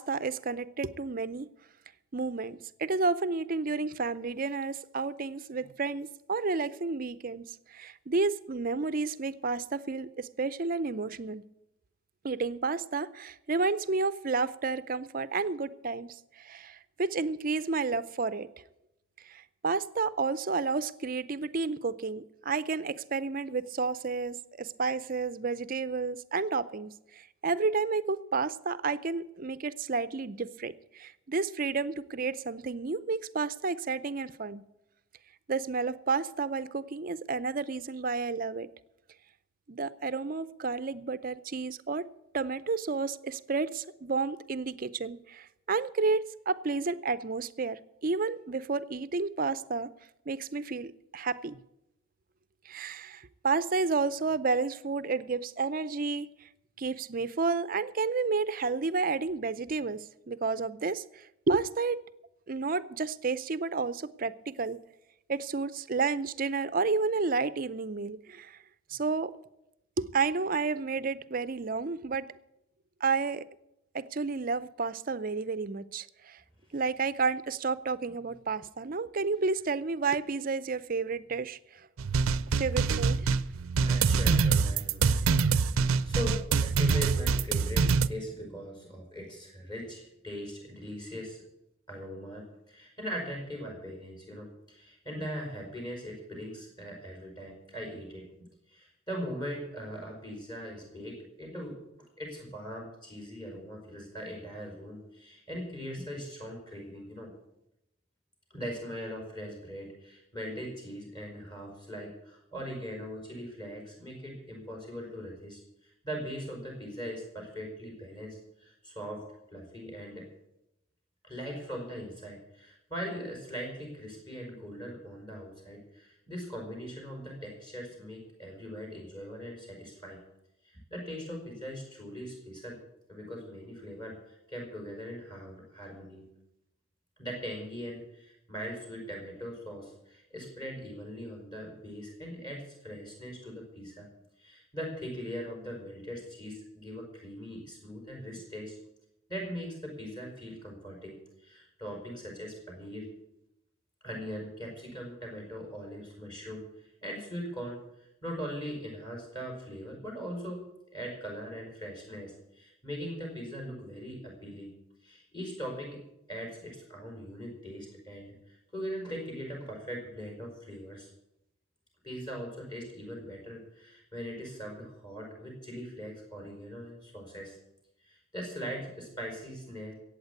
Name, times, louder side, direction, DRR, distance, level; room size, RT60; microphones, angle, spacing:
voice 1, 0.0-1.5 2.1-11.4 12.2-18.5 19.2-34.6 35.5-38.7 39.7-42.1 42.3-49.9 50.3-51.6 52.7-56.5 56.8-62.0 62.5-64.8 65.3-68.6 68.9-69.3 70.0-72.3 73.0-73.4 73.9-76.4 76.7-81.9 82.6-83.3, right 4 dB, 45° right, 15 dB, 0.5 m, -31 dB
sound 1, 82.0-88.1, right 5 dB, 90° right, 0.5 m, -25 dB
voice 2, 83.8-91.4 91.9-98.3 98.7-101.8 102.2-107.3 108.5-115.6 116.0-120.3 121.2-130.2 130.6-132.8 133.1-136.3 137.2-144.1 144.4-148.8 149.3-153.1 154.0-164.8 165.0-166.0 166.3-171.1 172.0-177.6 178.0-179.9, equal, 20° left, 0 dB, 4.8 m, -41 dB
15.0 x 8.7 x 8.3 m, 0.86 s
head